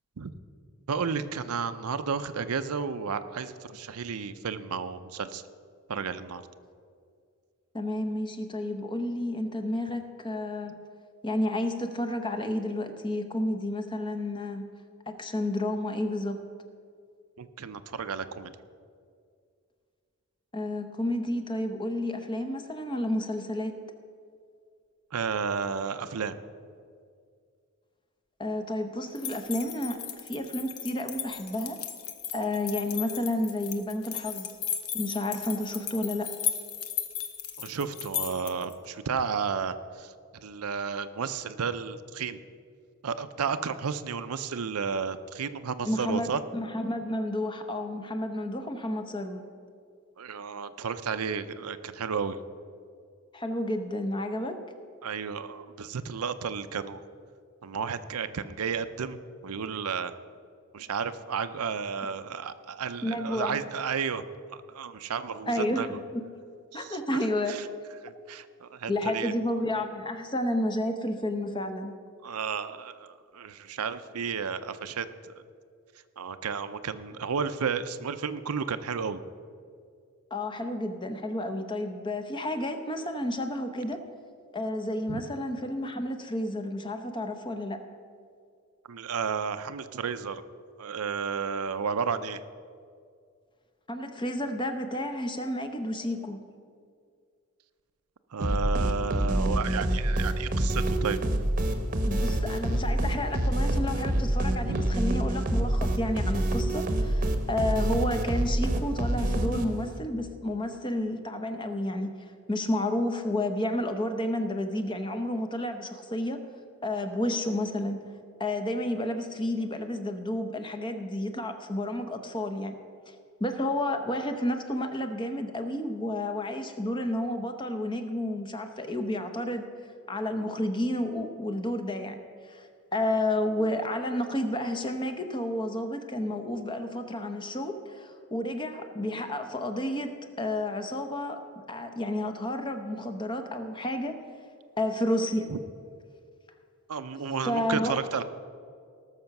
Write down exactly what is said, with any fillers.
بقول لك انا النهارده واخد اجازه وعايزك ترشحي لي فيلم او مسلسل اتفرج عليه النهارده. تمام ماشي. طيب قولي انت دماغك آه، يعني عايز تتفرج على ايه دلوقتي؟ كوميدي مثلا؟ آه، اكشن، دراما، ايه بالظبط؟ ممكن اتفرج على كوميدي. آه كوميدي. طيب قولي افلام مثلا ولا مسلسلات؟ آه افلام. آه طيب بص، في الافلام في افلام كتيرة قوي بحبها. آه يعني مثلا زي بنك الحظ. مش عارفة انت شفته ولا لا؟ شفته، آه مش بتاع آه ال- الممثل ده التخين، آه بتاع اكرم حسني والممثل آه، التخين ومحمد ثروت، صح؟ محمد محمد ممدوح او محمد ممدوح ومحمد ثروت. آه اتفرجت عليه، كان حلو قوي. حلو جدا، عجبك؟ ايوه، بالذات اللقطه اللي كانوا لما واحد ك- كان جاي يقدم ويقول آه، مش عارف عج... آه... ال... نجوى. عايز، ايوه، آه، مش عارف مخبوزات ايوه. نجوى. ايوه. الحته الحتة دي، دي فظيعة، من أحسن المشاهد في الفيلم فعلا. آه... مش مش عارف، في آه، قفشات. آه كان هو كان هو الف... اسمه إيه؟ الفيلم كله كان حلو قوي. اه حلو جدا، حلو قوي. طيب في حاجات مثلا شبهه كده، آه زي مثلا فيلم حملة فريزر، مش عارفة تعرفه ولا لأ؟ حمل... آه... حملة فريزر، آه... هو عبارة عن ايه؟ حملة فريزر ده بتاع هشام ماجد وشيكو. آه... هو يعني يعني ايه قصته طيب؟ بص انا مش عايزه احرق لك والله، عشان لو حابب تتفرج عليه، بس خليني اقول لك ملخص يعني عن القصه. آه هو كان شيكو طالع في دور ممثل، بس ممثل تعبان قوي يعني، مش معروف، وبيعمل ادوار دايما دباديب، يعني عمره ما طلع بشخصيه آه بوشه مثلا. آه دايما يبقى لابس فيل، يبقى لابس دبدوب، الحاجات دي يطلع في برامج اطفال يعني. بس هو واخد في نفسه مقلب جامد قوي، و- وعايش في دور ان هو بطل ونجم ومش عارفه ايه، وبيعترض على المخرجين و- والدور ده يعني. آه وعلى النقيض بقى هشام ماجد، هو ضابط كان موقوف بقاله فترة عن الشغل، ورجع بيحقق في قضية آه عصابة، آه يعني هتهرب مخدرات أو حاجة آه في روسيا. آه، م- م- ممكن فهو اتفرجت على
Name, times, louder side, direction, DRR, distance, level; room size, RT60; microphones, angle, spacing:
voice 1, 0.9-5.4 5.9-6.4 17.4-18.5 25.1-26.4 37.6-40.1 40.4-42.4 43.0-46.4 50.2-52.4 55.0-57.0 57.6-59.2 59.4-60.1 60.7-64.2 64.7-65.9 66.7-67.0 67.5-67.6 68.0-69.3 72.2-75.1 76.2-79.2 85.1-85.2 88.9-90.4 90.8-92.4 98.3-101.2 104.6-104.9 145.5-145.6 146.9-148.2, right 6 dB, 90° right, 11 dB, 0.6 m, -32 dB
voice 2, 7.7-10.7 11.2-14.6 15.1-16.4 20.5-23.8 28.4-31.8 32.3-34.5 34.9-36.3 45.8-49.4 53.3-54.6 63.0-63.7 65.4-66.2 66.7-67.6 68.9-71.9 80.3-84.0 84.5-87.8 93.9-96.4 102.0-116.4 116.8-118.0 118.4-122.7 123.1-123.2 123.4-129.7 130.1-132.2 132.4-144.1 144.8-145.5 147.4-148.0, left 1 dB, 20° left, 7 dB, 0.8 m, -31 dB
sound 1, 29.2-38.7, left 9 dB, 90° left, 1.0 m, -36 dB
sound 2, 98.4-110.0, right 1 dB, 35° right, 0.9 m, -27 dB
18.5 x 6.6 x 5.9 m, 2.2 s
head